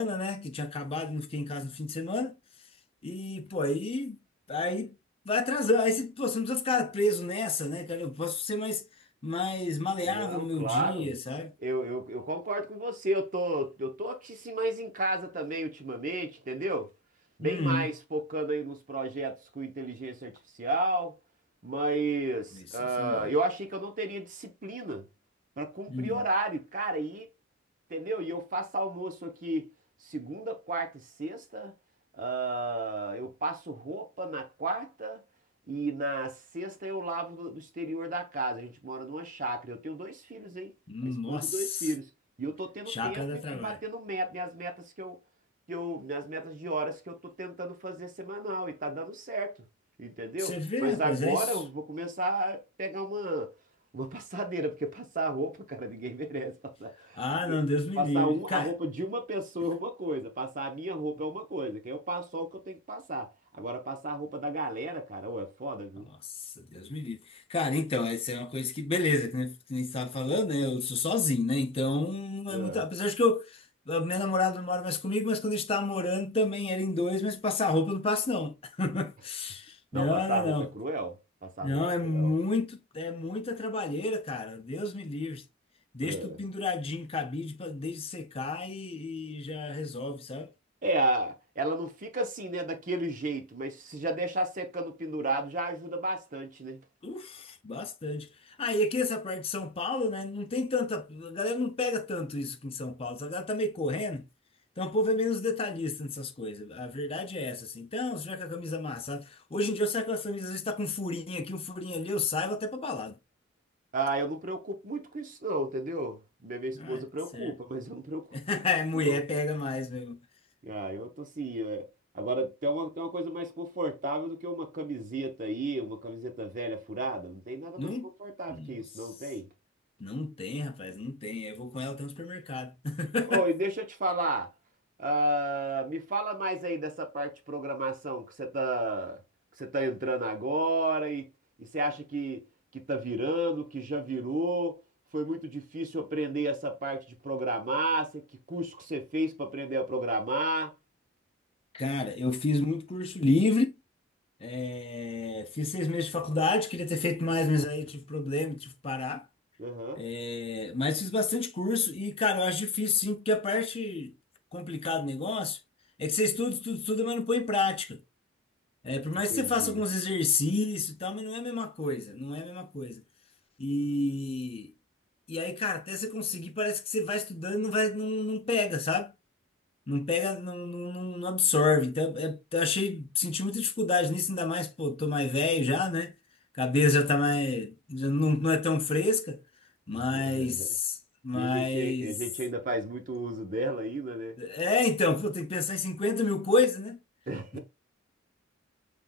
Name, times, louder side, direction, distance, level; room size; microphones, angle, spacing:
voice 1, 0.0-2.3 3.0-4.2 4.5-4.9 5.3-8.8 9.2-11.5 17.4-17.9 22.5-22.6 23.0-23.3 25.9-26.2 40.9-41.9 42.9-43.8 50.4-51.5 57.2-58.7 66.6-73.6 73.9-80.7 81.6-85.4 85.9-90.5 97.0-98.3 98.6-104.3 104.8-113.2 116.7-117.0 117.3-117.5 118.3-120.2 127.8-128.1 128.5-128.8 130.0-133.4 151.7-153.7 154.4-159.2 160.0-164.1 164.5-165.6 166.0-168.0 168.8-173.0 173.6-174.7 175.3-179.1 179.9-186.1 186.5-189.4 189.9-191.0 191.2-192.1 194.4-197.0 197.5-197.6, left 3 dB, 30° left, 0.5 m, -30 dB
voice 2, 10.0-11.1 11.6-16.9 17.4-21.1 21.6-25.1 25.6-27.3 27.9-29.7 30.0-31.7 32.2-35.2 35.7-40.7 41.1-42.1 42.4-45.2 45.7-49.6 50.0-53.5 53.9-57.6 58.0-63.3 63.5-66.1 72.5-72.8 79.9-81.2 81.4-82.3 86.0-86.4 90.8-96.8 113.9-118.6 118.9-119.2 120.6-121.9 122.1-127.9 128.2-129.5 133.3-134.5 135.0-139.2 139.6-141.3 141.6-142.4 142.7-144.8 145.1-150.7 159.6-160.0 169.3-169.8 189.9-190.7 191.3-194.4 197.3-197.6, right 1 dB, 40° right, 0.7 m, -33 dB
5.5 x 3.3 x 2.2 m
head